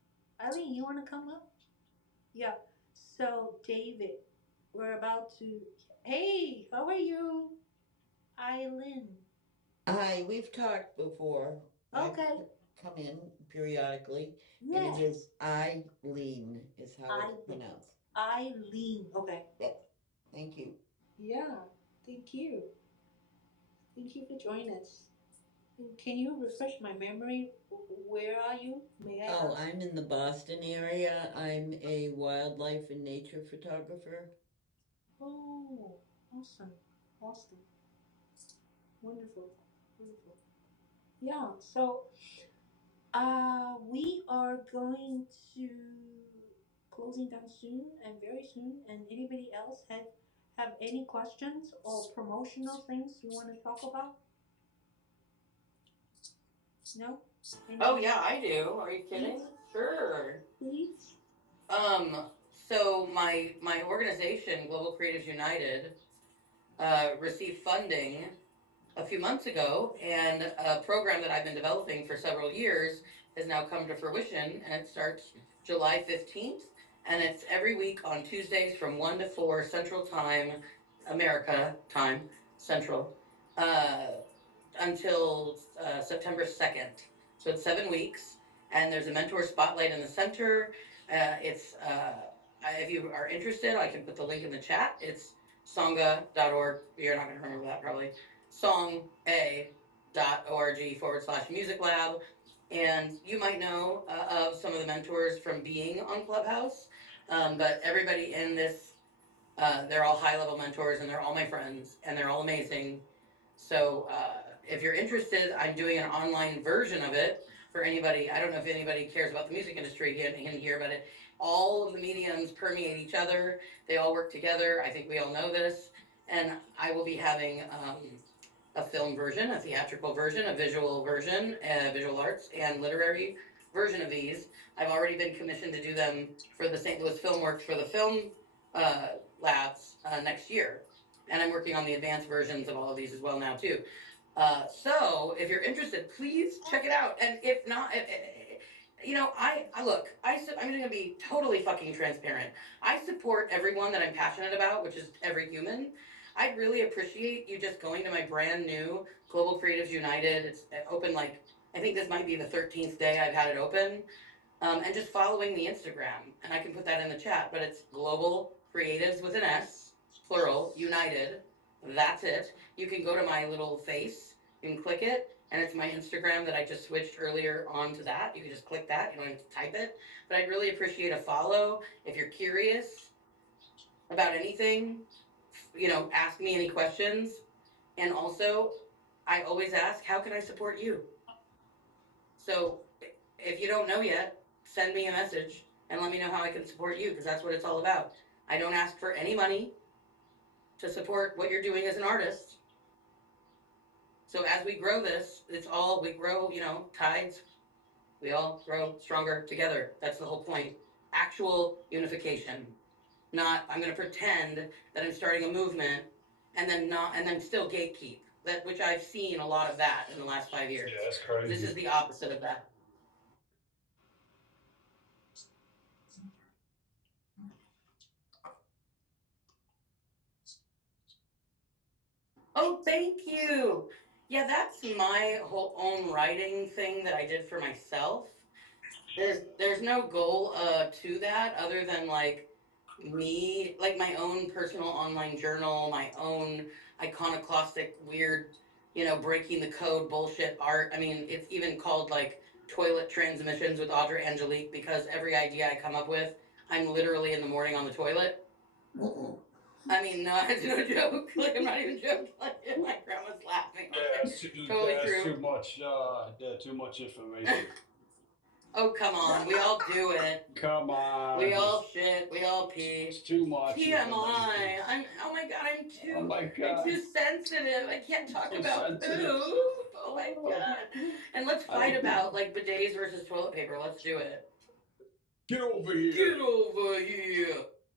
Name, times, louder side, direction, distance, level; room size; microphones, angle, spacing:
voice 1, 0.4-1.4 2.3-2.5 3.0-4.1 4.7-5.6 6.0-7.5 8.4-9.2 11.9-12.4 14.6-15.0 17.1-17.6 18.1-19.4 21.2-21.7 22.1-22.7 24.0-25.1 25.8-29.5 35.2-36.0 36.3-36.8 37.2-37.6 39.0-39.5 40.0-40.1 41.2-42.5 43.1-46.5 47.0-50.0 50.6-54.1 56.9-57.2 57.7-58.1 59.1-59.3 60.6-61.2 66.7-66.8 68.8-68.9 107.1-107.2 146.6-146.7 226.1-226.3 227.4-227.5 238.8-239.3 252.6-252.7 258.9-259.4 259.7-259.9 261.6-261.7 262.7-262.9 268.6-268.8 269.3-270.0 271.0-271.1 280.7-281.2, left 3 dB, 60° left, 0.7 m, -38 dB
voice 2, 9.9-11.7 11.9-12.2 12.8-15.1 15.4-17.7 19.6-19.7 20.3-20.7 29.3-34.3, left 1 dB, 55° right, 0.7 m, -36 dB
voice 3, 57.5-59.5 59.7-60.4 61.7-62.3 62.7-65.9 66.8-68.3 69.0-75.3 75.6-76.6 77.0-80.7 81.0-83.1 83.6-84.2 84.7-87.0 87.4-88.3 88.7-92.3 92.6-95.3 95.7-99.7 100.1-102.3 102.7-108.7 109.6-113.0 113.6-125.9 126.3-128.2 128.7-136.3 136.6-138.3 138.7-140.8 141.3-161.3 161.7-164.3 164.6-168.4 168.7-169.9 170.3-171.4 171.8-174.3 174.6-175.2 175.5-183.0 184.1-185.2 185.5-187.3 188.0-188.7 189.3-191.0 192.5-192.8 193.0-193.1 193.4-194.3 194.7-195.6 195.9-198.0 198.5-199.7 200.8-202.4 204.3-207.4 208.2-210.7 211.1-212.7 213.3-216.0 216.5-218.2 218.4-222.6 232.5-233.8 234.3-238.2 239.2-242.3 243.0-248.4 248.9-252.3 252.7-256.3 256.7-258.3 259.9-264.0 264.7-265.3 267.4-267.7 268.7-270.3 271.3-273.1 273.8-276.3 276.6-281.1 281.3-284.4 286.1-287.6, right 2 dB, 15° right, 1.1 m, -32 dB
voice 4, 220.5-221.7 234.8-234.9 263.9-267.6 270.6-271.8 272.6-274.7 276.0-276.9 278.5-279.3 280.1-280.6 281.7-282.2 285.5-286.3, equal, 25° left, 0.5 m, -35 dB
2.8 x 2.3 x 3.2 m
head